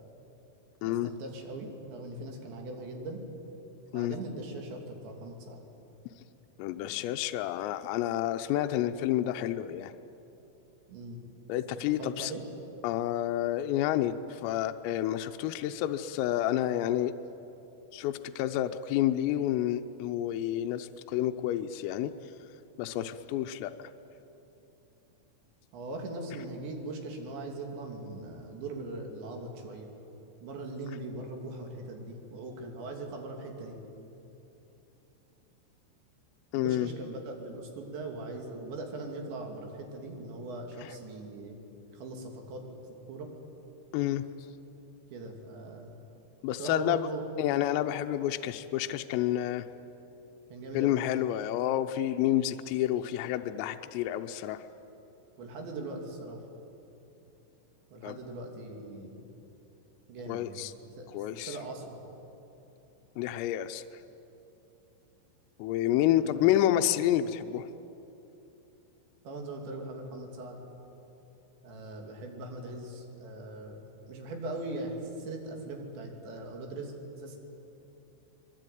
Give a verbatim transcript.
ما امم. استمتعتش قوي رغم ان في ناس كان عجبها جدا. امم. عجبني الدشاش اكتر بتاع محمد سعد. الدشاش، انا سمعت ان الفيلم ده حلو يعني. امم. انت فيه طب اتفرجت س- عليه. آه يعني فما شفتوش لسه، بس آه انا يعني شفت كذا تقييم ليه ون- وناس بتقيمه كويس يعني، بس ما شفتوش لا. هو واخد نفس منهجية بوشكاش ان هو عايز يطلع من دور العبط شوية، بره الليمبي وبره بوحة والحتت دي وعوكل، هو عايز يطلع بره الحتة دي. بوشكاش امم. كان بدأ بالأسلوب ده وعايز وبدأ فعلا يطلع بره الحتة دي، إن هو شخص بي... بيخلص صفقات في الكورة امم. كده. ف بس بصراحة لا ب... برضه يعني انا بحب بوشكاش. بوشكاش كان آه، كان جامد فيلم أوي حلو الصراحة. اه، وفي ميمز كتير وفي حاجات بتضحك كتير قوي الصراحة. ولحد دلوقتي الصراحة، ولحد طب دلوقتي جامد يعني، كويس س- سبق كويس. عصره. دي حقيقة. ومين طب مين الممثلين اللي بتحبوهم؟ طبعا زي ما قلت لك بحب محمد سعد. أه بحب أحمد عز. أه مش بحب قوي سلسلة أفلامه بتاعت آه، أولاد رزق أساسا.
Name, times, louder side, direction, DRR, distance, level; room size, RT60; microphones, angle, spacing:
voice 1, 0.8-3.2 3.9-5.6 10.9-11.2 11.8-12.4 25.7-29.9 30.4-33.8 36.5-41.6 41.9-42.6 43.1-43.3 45.1-45.9 46.6-47.2 50.5-51.0 55.4-56.4 57.9-59.2 60.1-60.6 61.0-61.1 61.4-62.0 66.2-66.4 69.2-70.6 71.6-77.4, right 2 dB, 60° right, 2 dB, 5.0 m, -40 dB
voice 2, 6.6-9.9 11.5-12.3 12.8-17.1 17.9-22.3 22.8-23.9 36.5-36.9 40.8-40.9 43.9-44.2 46.4-47.1 47.4-49.7 50.7-54.6 58.0-58.2 60.3-60.7 61.1-61.6 63.2-63.8 65.6-67.7, left 12 dB, 85° left, 8 dB, 3.4 m, -29 dB
25.0 x 23.5 x 9.3 m, 3.0 s
omnidirectional pair, 6.0 m